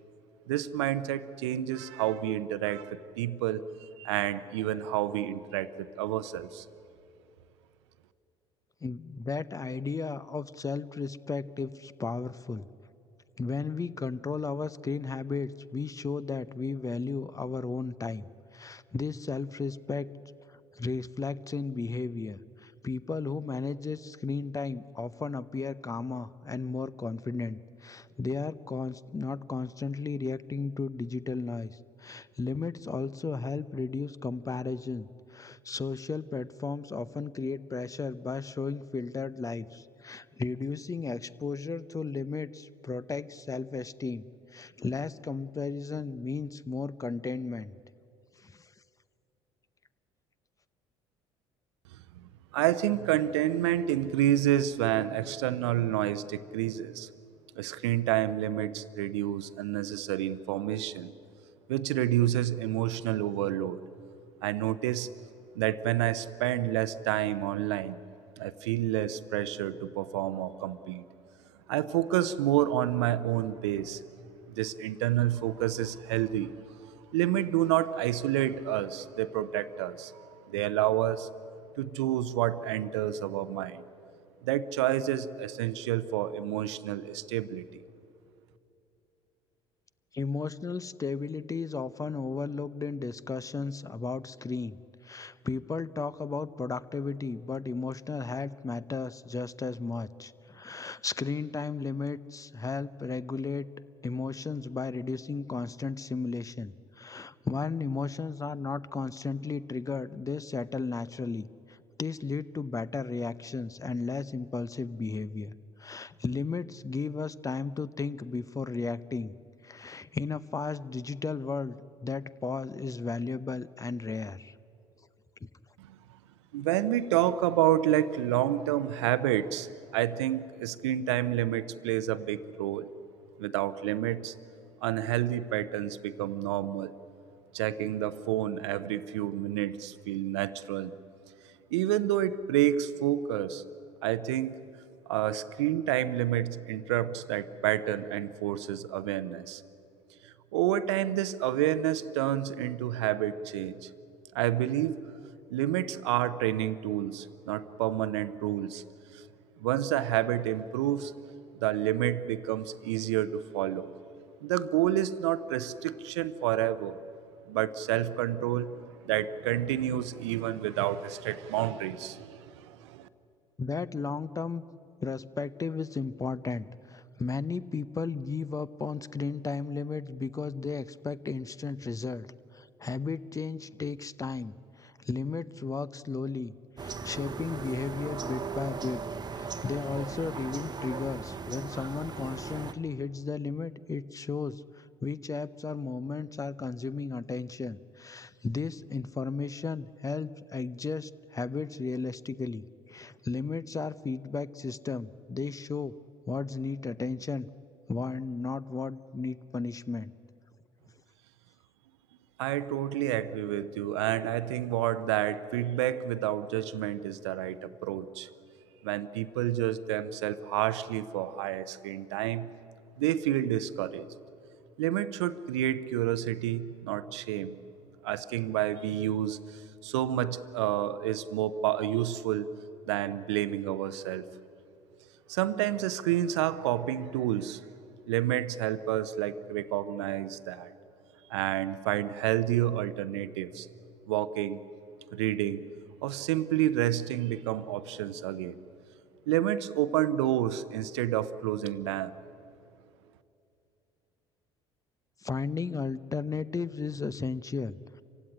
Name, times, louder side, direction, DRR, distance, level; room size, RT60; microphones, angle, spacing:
voice 1, 0.5-6.7 52.2-52.3 52.5-57.1 57.6-61.1 61.7-63.8 64.4-65.1 65.5-68.0 68.4-71.0 71.7-74.0 74.5-76.5 77.1-81.3 81.8-83.8 84.4-87.6 125.8-126.0 126.5-132.9 133.4-134.3 134.8-136.9 137.5-140.9 141.7-143.6 144.0-144.6 145.1-149.6 150.2-153.9 154.3-155.0 155.5-158.8 159.1-159.2 159.6-161.1 161.6-163.9 164.4-167.0 167.5-173.1 212.4-218.3 218.8-222.5 223.0-224.1 224.8-227.6 228.0-232.5 232.9-234.2 235.3-237.6 238.1-240.7 241.3-243.7 244.1-244.6 245.1-245.7 246.0-248.6 249.3-252.1, right 13 dB, 80° right, 15 dB, 0.7 m, -29 dB
voice 2, 8.8-12.7 13.4-20.1 20.5-44.3 44.5-47.7 48.4-48.7 90.1-94.8 95.0-103.7 104.0-115.5 115.8-119.3 119.6-124.5 173.6-174.6 175.0-189.0 189.3-205.9 206.3-207.5 207.9-210.1 255.2-257.8, left 4 dB, 25° left, 17 dB, 0.8 m, -34 dB
sound 1, 186.8-192.7, right 5 dB, 30° right, 1.1 m, -38 dB
27.0 x 16.0 x 10.0 m, 2.8 s
hypercardioid pair, 60°, 14 cm